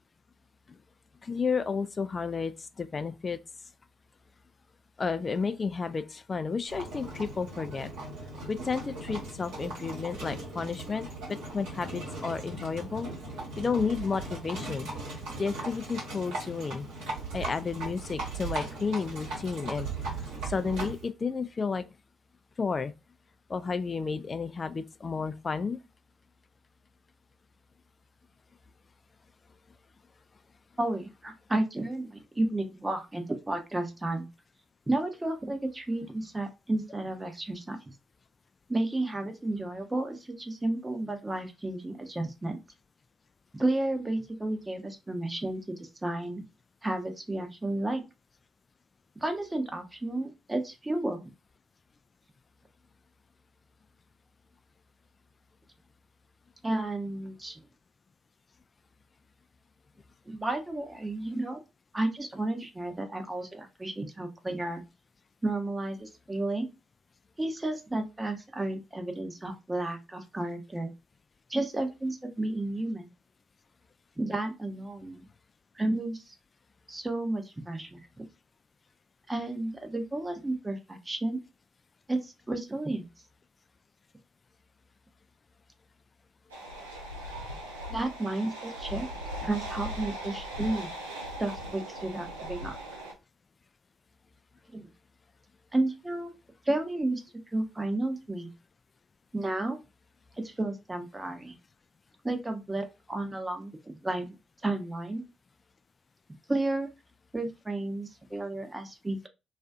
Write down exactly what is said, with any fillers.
Clear also highlights the benefits of making habits fun, which I think people forget. We tend to treat self improvement like punishment, but when habits are enjoyable, you don't need motivation. The activity pulls you in. I added music to my cleaning routine, and suddenly it didn't feel like chore. Well, have you made any habits more fun? Oh, yeah. I turned my evening walk into podcast time. Now it feels like a treat instead instead of exercise. Making habits enjoyable is such a simple but life changing adjustment. Clear basically gave us permission to design habits we actually like. Fun isn't optional, it's fuel. And by the way, you know, I just want to share that I also appreciate how Clear normalizes failing. He says that facts aren't evidence of lack of character, just evidence of being human. That alone removes so much pressure. And the goal isn't perfection, it's resilience. That mindset shift has helped me push through tough weeks without giving up. And you know, failure used to feel final to me. Now, it feels temporary, like a blip on a long life timeline. Clear reframes failure as feedback.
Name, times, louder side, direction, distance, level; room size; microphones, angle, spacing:
voice 1, 1.2-3.4 5.0-7.9 8.5-13.1 13.6-14.9 15.4-16.9 17.3-19.9 20.4-21.8 22.6-22.9 23.5-25.8, left 5 dB, 35° left, 0.3 m, -32 dB
Livestock farm animals working animals, 6.7-21.1, right 2 dB, 70° right, 1.0 m, -38 dB
voice 2, 30.8-34.3 34.9-37.9 38.7-42.6 43.5-46.4 46.8-48.0 49.2-51.2 56.6-57.6 60.3-61.6 61.9-64.8 65.4-66.7 67.4-70.9 71.5-73.1 74.2-75.2 75.7-76.3 76.9-78.2 79.3-81.4 82.1-83.1 87.9-89.1 89.4-90.9 91.4-92.7 94.7-94.9 95.7-96.3 96.6-97.2 97.5-98.5 99.3-99.8 100.4-101.6 102.2-104.4 104.6-105.2 106.5-106.9 107.3-109.3, right 2 dB, 20° right, 0.7 m, -32 dB
sound 1, 86.5-93.1, equal, 85° right, 0.5 m, -39 dB
2.4 x 2.3 x 2.3 m
figure-of-eight pair, 40°, 0 cm